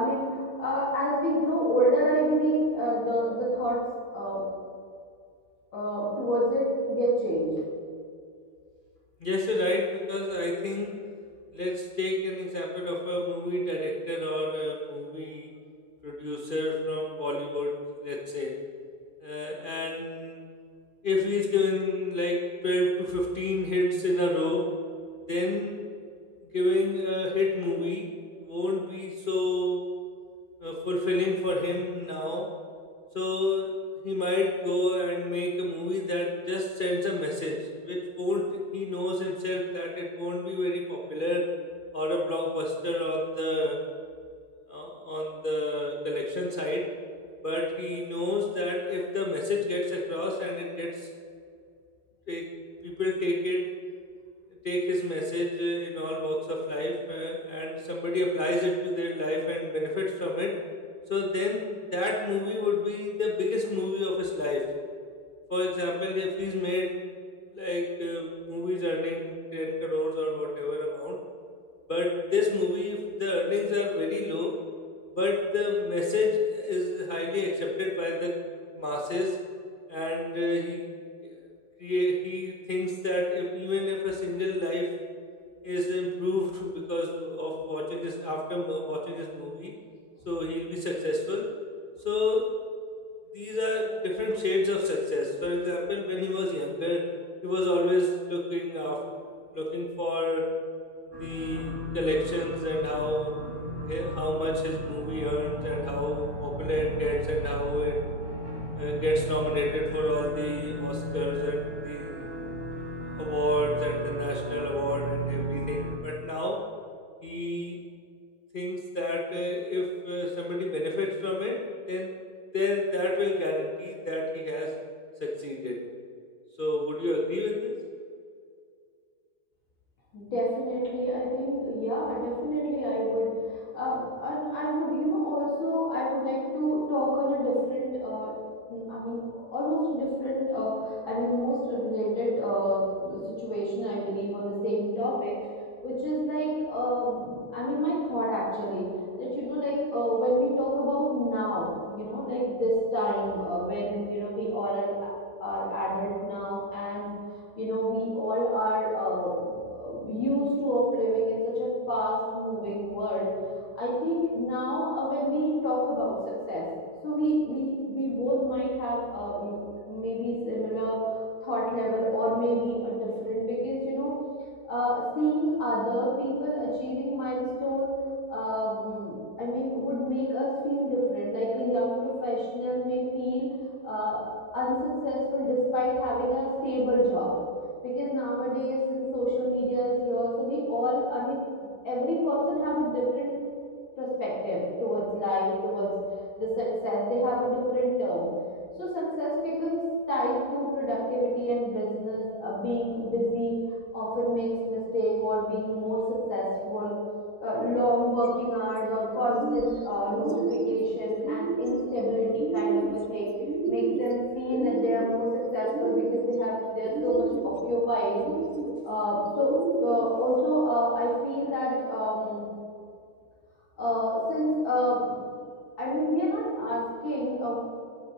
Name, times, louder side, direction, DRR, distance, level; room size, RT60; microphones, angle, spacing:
voice 1, 0.0-3.8 4.1-4.4 5.7-7.5 101.5-101.7 130.1-138.3 138.7-145.3 145.8-148.9 149.2-155.1 155.4-157.1 157.6-163.3 163.8-166.2 166.5-166.6 167.0-169.6 169.9-171.0 171.4-174.1 174.7-178.0 178.3-183.5 183.8-187.3 187.8-191.4 191.8-193.3 194.0-196.0 196.4-198.3 198.8-203.6 203.9-207.0 207.4-213.3 213.7-218.3 218.8-222.5 223.8-225.2 225.8-227.6, equal, 75° left, -7 dB, 3.5 m, -28 dB
voice 2, 9.2-11.0 11.5-15.5 16.0-17.7 18.0-18.5 19.2-20.4 21.0-24.7 25.3-25.8 26.5-28.1 28.4-29.8 30.6-32.5 33.1-33.7 34.0-41.4 41.9-43.8 44.7-46.9 47.4-51.1 52.3-52.4 52.8-53.6 54.6-60.5 61.1-64.6 65.5-66.9 67.5-71.2 71.9-74.5 75.2-78.3 78.8-79.4 79.9-80.9 81.2-81.3 81.8-84.9 85.6-89.7 90.3-91.4 92.0-92.5 93.3-97.0 97.4-99.0 99.5-100.5 101.2-103.3 103.8-108.0 108.8-112.2 113.2-116.6 117.2-117.8 118.5-121.6 121.9-122.1 122.5-124.7 125.2-125.8 126.6-127.7, left 2 dB, 45° left, -1 dB, 0.6 m, -29 dB
sound 1, 101.1-116.0, right 1 dB, 15° right, 1.1 m, -35 dB
sound 2, 208.2-208.7 209.1-209.8 210.1-210.8 211.2-211.9 212.3-213.0 213.4-214.2 214.5-215.2 215.6-216.4 216.8-217.6 218.1-218.8 219.4-220.2, right 4 dB, 75° right, 0.7 m, -31 dB
8.5 x 7.0 x 6.2 m, 2.2 s
omnidirectional pair, 2.2 m